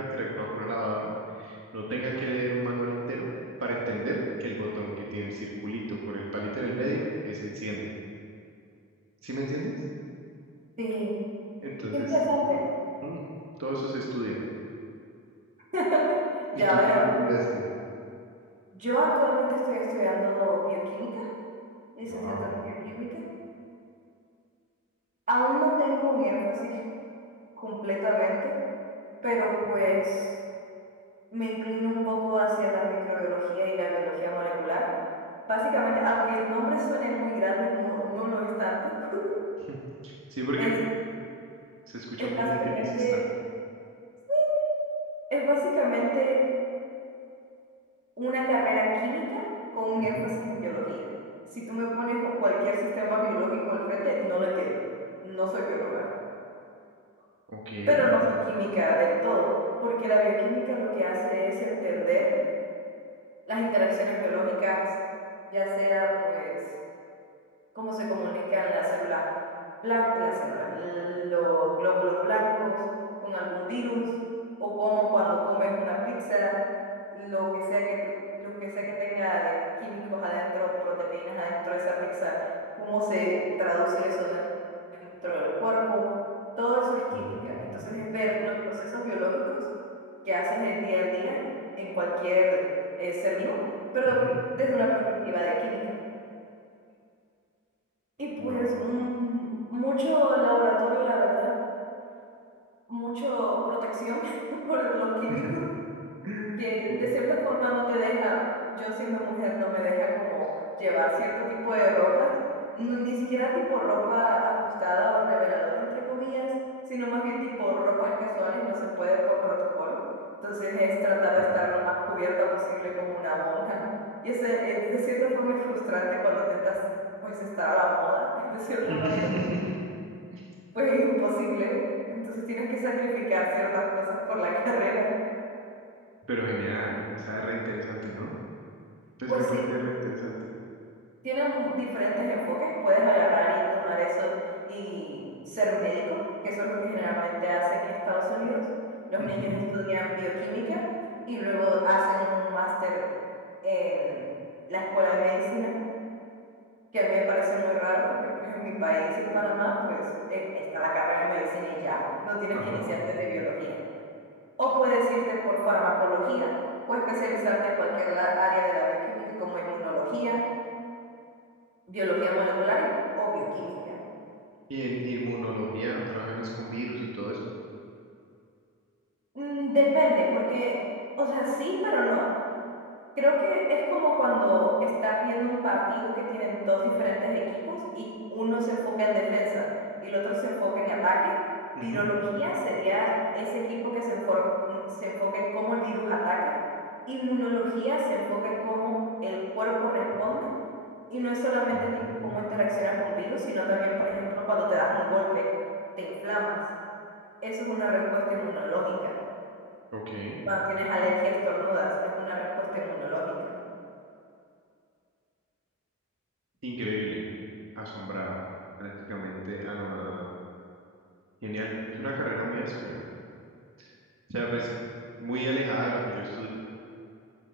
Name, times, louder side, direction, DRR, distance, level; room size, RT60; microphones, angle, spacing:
voice 1, 0.0-3.3 3.6-7.9 9.2-9.7 11.6-12.1 13.0-13.2 13.6-14.4 16.7-17.7 22.1-22.6 40.0-40.8 41.9-43.2 50.0-50.3 57.5-58.0 87.1-88.1 94.2-94.4 98.4-98.7 105.3-105.4 106.2-106.6 106.9-107.1 121.4-121.5 128.8-129.7 130.3-130.5 136.3-138.3 139.2-140.5 149.2-149.5 162.5-162.9 174.7-177.5 191.7-192.0 201.7-202.3 209.9-210.4 216.6-217.2 217.7-218.4 218.8-220.3 221.4-223.0 223.8-223.9 224.3-224.7 225.2-226.5, right 1 dB, 80° right, -3 dB, 1.5 m, -32 dB
voice 2, 10.8-11.2 11.9-12.6 15.7-16.0 16.6-17.0 18.7-21.3 21.9-23.2 25.3-26.7 27.6-28.5 29.2-30.2 31.3-34.9 35.5-39.2 40.6-40.7 42.2-42.5 42.7-43.2 44.3-44.6 45.3-46.4 48.2-49.4 49.7-51.1 51.7-54.8 55.2-56.1 57.9-59.5 59.8-62.3 63.5-64.8 65.5-66.6 67.7-69.2 69.8-72.8 73.2-74.1 74.6-76.5 77.1-78.1 78.4-79.5 79.8-81.9 82.2-82.3 82.8-84.4 85.2-86.1 86.6-88.5 88.8-89.6 90.2-91.5 91.8-92.6 93.0-93.5 93.9-94.2 94.5-95.8 98.2-101.5 102.9-104.3 104.7-105.6 106.6-110.5 110.8-112.3 112.7-116.5 116.9-120.0 120.4-123.8 124.2-126.8 127.2-129.3 130.7-131.8 132.1-135.1 139.3-139.6 141.2-144.3 144.7-145.2 145.5-146.2 146.4-148.6 149.1-150.8 151.3-153.0 153.6-154.3 154.7-155.7 156.9-160.0 160.3-163.7 164.6-166.5 166.8-170.4 171.9-172.9 173.2-174.0 179.3-180.8 181.2-182.3 183.2-188.0 188.3-189.7 190.0-191.3 191.8-196.5 197.1-198.9 199.2-200.5 201.1-205.5 206.0-206.6 207.4-209.1 210.5-213.3, equal, 40° right, -6 dB, 3.3 m, -27 dB
9.2 x 8.0 x 7.7 m, 2.4 s
head